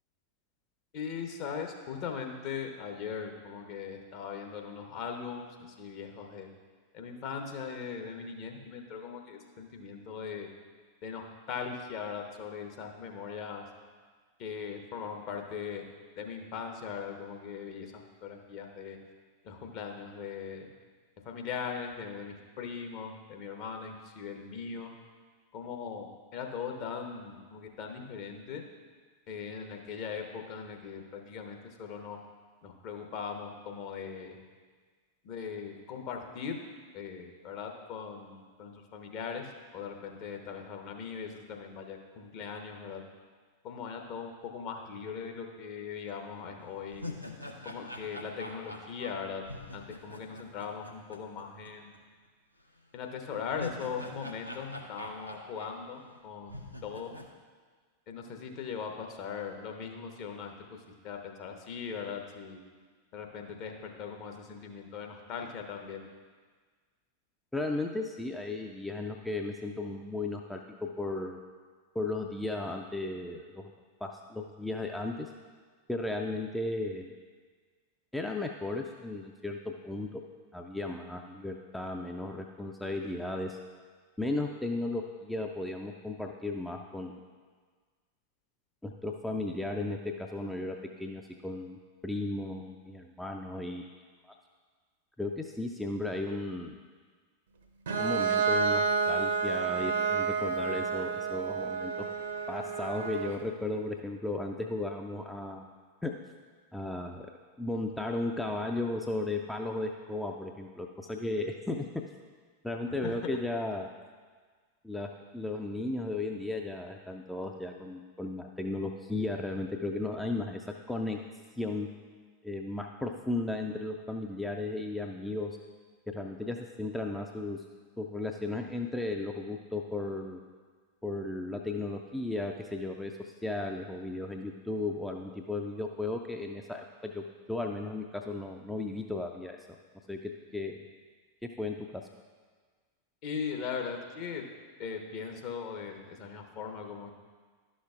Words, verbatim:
Y, sabes, justamente ayer como que estaba viendo algunos álbums así viejos de, de mi infancia, de, de mi niñez, y me entró como que ese sentimiento de, de nostalgia, ¿verdad? Sobre esas memorias que formaron parte de mi infancia, ¿verdad? Como que vi esas fotografías de los cumpleaños de, de familiares, de, de mis primos, de mi hermana, inclusive el mío, como era todo tan, como que tan diferente eh, en aquella época en la que prácticamente solo nos, nos preocupábamos como de, de compartir, eh, ¿verdad? Con, con nuestros familiares o de repente tal vez algún amigo y eso también vaya cumpleaños, ¿verdad? Como era todo un poco más libre de lo que digamos es hoy, como que la tecnología, ¿verdad? Antes como que nos centrábamos un poco más en en atesorar esos momentos que estábamos jugando con todos. Eh, No sé si te llegó a pasar lo mismo, si alguna vez te pusiste a pensar así, ¿verdad? Si de repente te despertó como ese sentimiento de nostalgia también. Realmente sí, hay días en los que me siento muy nostálgico por, por los días antes, los, pas- los días de antes, que realmente eran mejores en cierto punto. Había más libertad, menos responsabilidades, menos tecnología, podíamos compartir más con nuestros familiares, en este caso cuando yo era pequeño, así con primos, mis hermanos y demás. Creo que sí, siempre hay un, un momento de nostalgia y el recordar eso- esos momentos pasados que yo recuerdo, por ejemplo, antes jugábamos a, a montar un caballo sobre palos de escoba, por ejemplo, cosa que realmente veo que ya la- los niños de hoy en día ya están todos ya con, con la tecnología, realmente creo que no hay más esa conexión eh, más profunda entre los familiares y amigos, que realmente ya se centran más sus, sus relaciones entre los gustos por, por la tecnología, qué sé yo, redes sociales o videos en YouTube o algún tipo de videojuego que en esa época yo, yo al menos en mi caso no, no viví todavía eso. No sé qué, qué, qué fue en tu caso. Y la verdad que eh, pienso de esa misma forma, como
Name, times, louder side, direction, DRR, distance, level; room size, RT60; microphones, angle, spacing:
voice 1, 0.9-5.4 5.8-6.5 6.9-10.5 11.0-13.6 14.4-15.9 16.2-19.0 19.4-20.7 21.2-24.9 25.5-26.1 26.3-28.6 29.3-32.2 32.6-34.4 35.2-36.6 36.9-43.0 43.6-47.1 47.6-49.4 49.7-51.9 52.9-57.2 58.1-60.5 61.0-62.6 63.1-66.1 113.0-113.1 143.2-144.4 144.8-147.1, left 6 dB, 40° left, 3 dB, 0.9 m, -39 dB
sound 1, 46.1-46.2 46.6-51.7 51.9-52.0 53.2-56.2 56.5-57.3, left 1 dB, 90° left, 0.6 m, -44 dB
voice 2, 67.5-71.4 71.9-73.7 74.0-75.3 75.9-77.1 78.1-80.2 80.5-83.6 84.2-87.2 88.8-93.9 94.2-94.3 95.2-96.8 98.0-102.0 102.5-105.7 106.0-106.2 106.7-107.3 107.6-112.0 112.6-113.9 114.8-121.2 121.6-121.9 122.4-125.6 126.1-127.6 128.0-130.4 131.0-139.6 140.1-140.9 141.6-142.0, left 2 dB, 5° left, 2 dB, 0.4 m, -35 dB
Bowed string instrument, 97.9-103.5, right 5 dB, 65° right, 0.8 m, -30 dB
11.5 x 6.2 x 2.4 m, 1.5 s
figure-of-eight pair, 90°, 0 cm